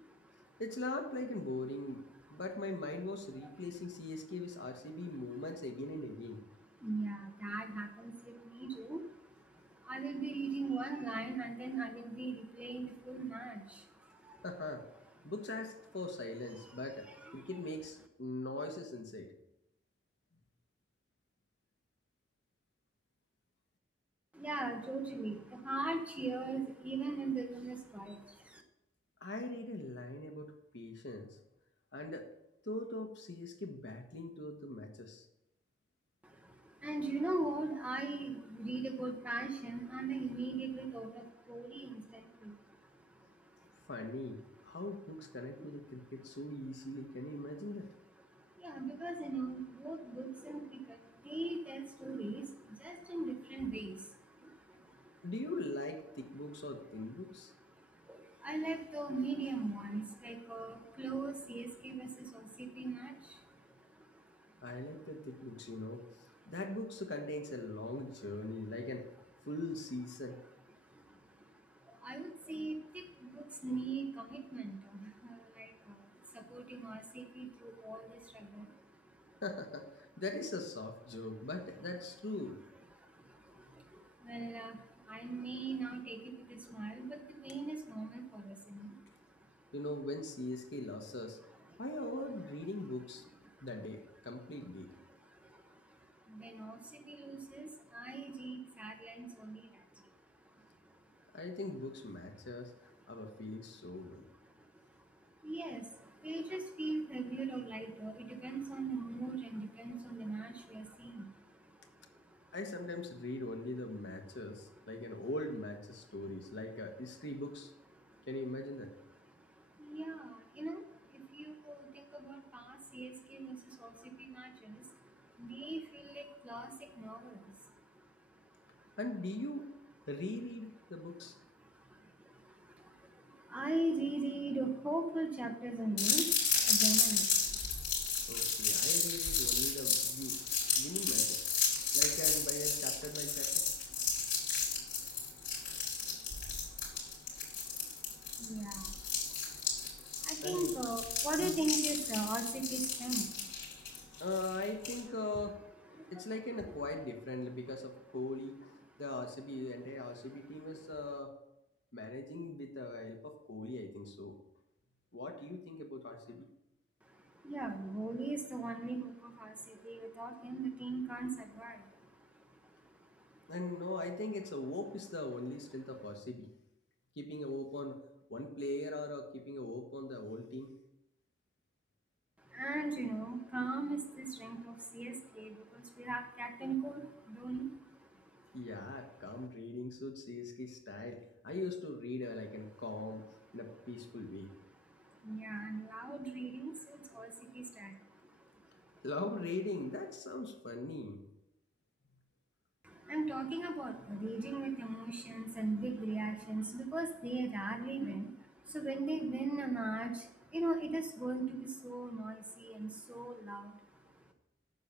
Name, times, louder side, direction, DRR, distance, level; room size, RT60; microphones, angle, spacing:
voice 1, 0.6-2.0 2.3-6.4 14.4-14.9 15.2-17.1 17.3-19.3 29.2-31.4 31.9-32.3 32.6-35.3 43.9-44.4 44.6-47.9 55.2-57.5 64.6-66.0 66.5-69.1 69.5-70.4 79.4-79.9 80.2-82.6 89.7-91.4 91.8-93.2 93.6-94.9 101.3-102.7 103.1-104.3 112.5-117.7 118.3-118.9 129.0-129.7 130.1-131.3 138.3-140.4 140.7-141.5 141.9-143.6 150.2-150.7 151.4-151.6 154.2-155.6 155.9-158.7 159.0-161.3 161.9-164.3 165.1-166.5 173.5-176.5 177.2-178.0 178.3-180.7 188.5-193.2 193.5-194.5 199.0-201.2, left 2 dB, 70° left, 5 dB, 1.3 m, -41 dB
voice 2, 6.8-8.1 8.6-9.0 9.9-13.6 24.4-25.4 25.6-28.2 36.8-41.1 41.5-42.0 42.4-42.5 48.6-50.6 51.2-52.4 52.8-54.0 58.4-63.1 72.0-75.1 75.6-75.7 76.3-78.2 78.5-78.6 84.2-84.7 85.1-88.9 96.3-96.8 97.1-97.7 97.9-99.6 105.4-105.8 106.2-111.2 119.8-120.3 120.6-120.8 121.3-121.8 122.2-123.6 123.8-123.9 124.2-124.5 125.4-126.7 127.0-127.2 133.5-136.2 136.7-137.2 148.4-148.9 150.3-153.2 167.4-169.1 169.4-169.5 169.8-171.8 182.5-185.5 186.0-187.0 187.3-187.7 195.2-197.9 203.1-208.3 208.7-210.1 210.5-213.7, right 2 dB, 10° right, 4 dB, 1.1 m, -39 dB
sound 1, 136.0-155.0, left 6 dB, 90° left, 4.5 m, -33 dB
9.5 x 7.2 x 5.3 m, 0.86 s
head